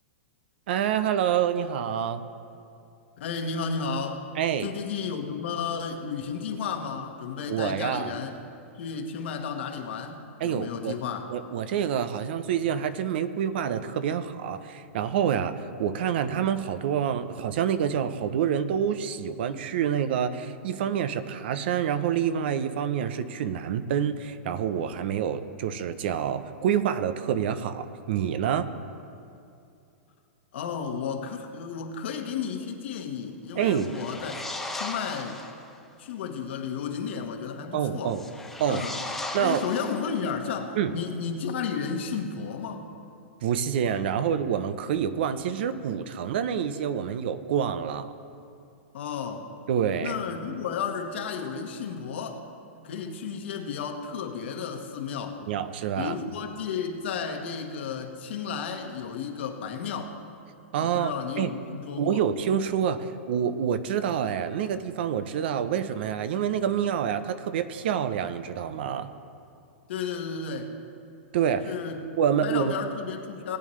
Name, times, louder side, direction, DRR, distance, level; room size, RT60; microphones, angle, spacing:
voice 1, 0.7-2.2 4.4-4.7 7.5-8.1 10.4-10.9 11.3-28.7 33.6-33.9 37.7-38.2 38.6-38.8 39.3-39.6 40.8-40.9 43.4-48.1 49.7-50.2 55.5-56.2 60.7-61.5 62.0-69.1 71.3-71.7 72.2-72.7, right 8 dB, 55° right, 12 dB, 0.7 m, -27 dB
voice 2, 3.2-4.3 4.6-8.4 8.8-11.3 30.5-34.4 34.7-35.4 36.0-38.2 38.7-39.0 39.4-42.9 48.9-49.5 50.0-52.4 52.8-55.4 56.0-60.2 60.8-62.2 69.9-70.7 71.6-72.0 72.4-73.6, left 6 dB, 60° left, 4 dB, 1.3 m, -33 dB
sound 1, 33.6-35.7 38.1-40.4, left 2 dB, 5° left, 0.7 m, -37 dB
19.0 x 9.0 x 3.2 m, 2.6 s
hypercardioid pair, 155°, 7 cm